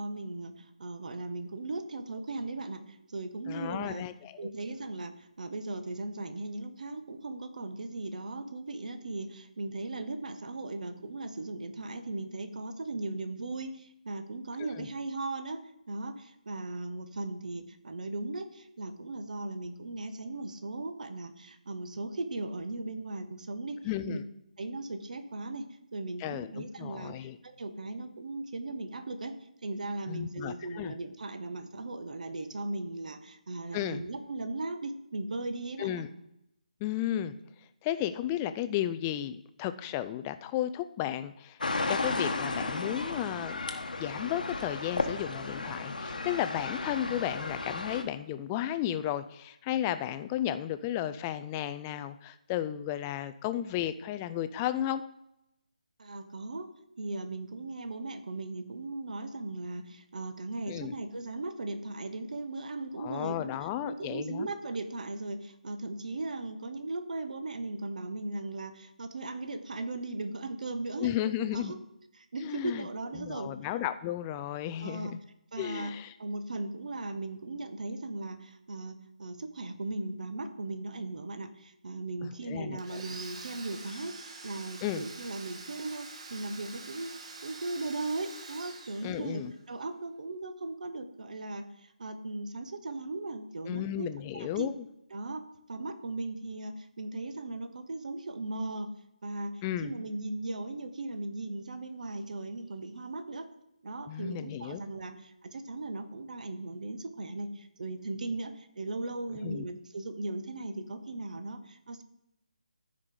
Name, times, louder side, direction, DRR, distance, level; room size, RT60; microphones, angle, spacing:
voice 1, 0.0-4.1 4.4-23.8 24.1-24.2 24.6-25.6 25.9-27.1 27.4-29.3 29.6-36.0 56.0-56.7 57.0-63.5 63.8-71.1 71.5-71.8 72.1-73.5 74.8-75.1 75.5-75.9 76.2-94.1 94.3-94.7 95.1-95.4 95.7-98.9 99.2-103.5 103.8-112.0, right 2 dB, 60° right, 9 dB, 1.1 m, -37 dB
voice 2, 3.5-4.5 14.6-14.9 23.8-24.2 26.2-27.4 30.1-30.9 33.7-34.0 35.8-36.1 36.8-37.3 37.8-41.6 41.9-43.6 44.0-55.0 60.7-60.9 63.0-64.5 71.0-71.8 72.4-72.9 73.2-75.2 75.6-76.1 82.2-82.8 84.8-85.0 89.0-89.5 93.7-94.8 99.6-99.9 104.1-104.8 109.3-109.6, left 12 dB, 15° left, 12 dB, 0.3 m, -34 dB
sound 1, 41.6-48.0, left 3 dB, 75° left, 1.2 m, -34 dB
Domestic sounds home sounds, 82.8-89.6, right 3 dB, 40° right, 1.8 m, -46 dB
14.0 x 4.8 x 3.8 m, 0.82 s
figure-of-eight pair, 160°, 5 cm